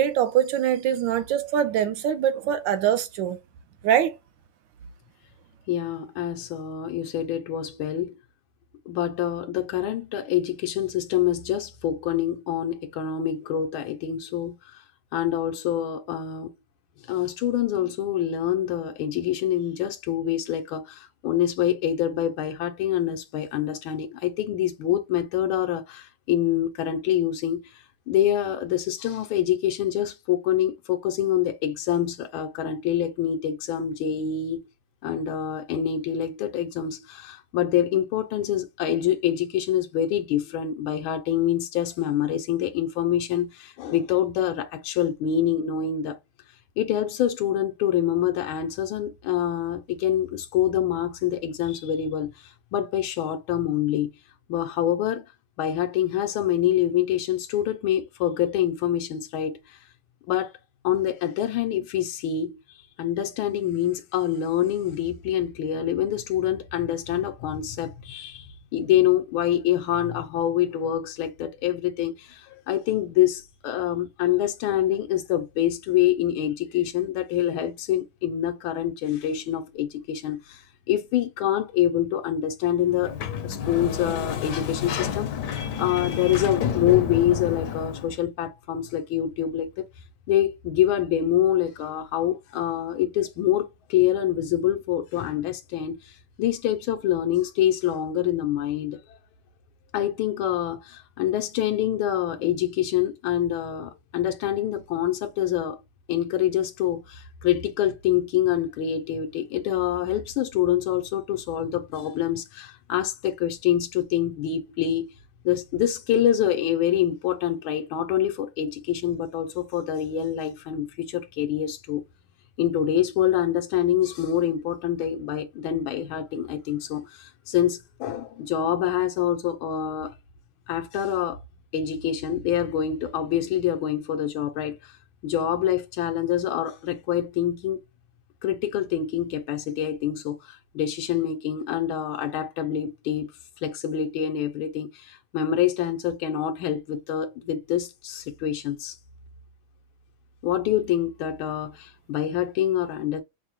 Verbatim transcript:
create opportunities not just for themselves but for others too, right? Yeah, as uh, you said, it was well. But uh, the current uh, education system is just focusing on economic growth, I think so. And also, uh, uh, students also learn the education in just two ways, like uh, one is by either by by hearting and is by understanding. I think these both method are uh, in currently using. They are the system of education just focusing focusing on the exams uh, currently, like NEET exam, J E E, and uh, N A T, like that exams. But their importance is uh, edu- education is very different. By hearting means just memorizing the information without the actual meaning, knowing the it helps the student to remember the answers, and uh, they can score the marks in the exams very well, but by short term only. But however, by hearting has a many limitations. Student may forget the informations, right? But on the other hand, if we see, understanding means a learning deeply and clearly. When the student understand a concept, they know why a hand, uh, how it works, like that, everything. I think this um, understanding is the best way in education that will helps in in the current generation of education. If we can't able to understand in the schools uh, education system, uh, there is a more ways uh, like uh, social platforms like YouTube, like that. They give a demo like uh, how uh, it is more clear and visible for to understand. These types of learning stays longer in the mind. I think uh, understanding the education and uh, understanding the concept is a encourages to critical thinking and creativity. It uh, helps the students also to solve the problems, ask the questions, to think deeply. This this skill is a, a very important, right? Not only for education but also for the real life and future careers too. In today's world, understanding is more important than by than by hearting, I think so. Since job has also uh, after uh, education, they are going to obviously they are going for the job, right? Job life challenges are required thinking, critical thinking capacity, I think so. Decision making and uh, adaptability, flexibility, and everything. Memorized answer cannot help with the with this situations. What do you think that uh, by hurting or under?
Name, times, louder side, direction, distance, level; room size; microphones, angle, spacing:
voice 1, 0.0-3.4 3.8-4.2, right 9 dB, 70° right, 1.2 m, -23 dB
voice 2, 5.7-8.2 8.9-14.8 15.1-16.5 17.1-34.6 35.0-46.2 46.8-54.1 54.5-55.2 55.6-59.8 60.3-60.5 60.8-83.1 83.4-89.7 90.3-99.2 99.9-105.8 106.1-115.1 115.4-122.0 122.6-130.1 130.7-131.4 131.7-134.9 135.2-137.8 138.4-143.3 143.6-149.0 150.4-153.2, left 11 dB, 85° left, 1.5 m, -26 dB
Sliding door, 82.8-88.1, left 8 dB, 70° left, 1.1 m, -30 dB
5.4 x 2.1 x 2.9 m
omnidirectional pair, 2.2 m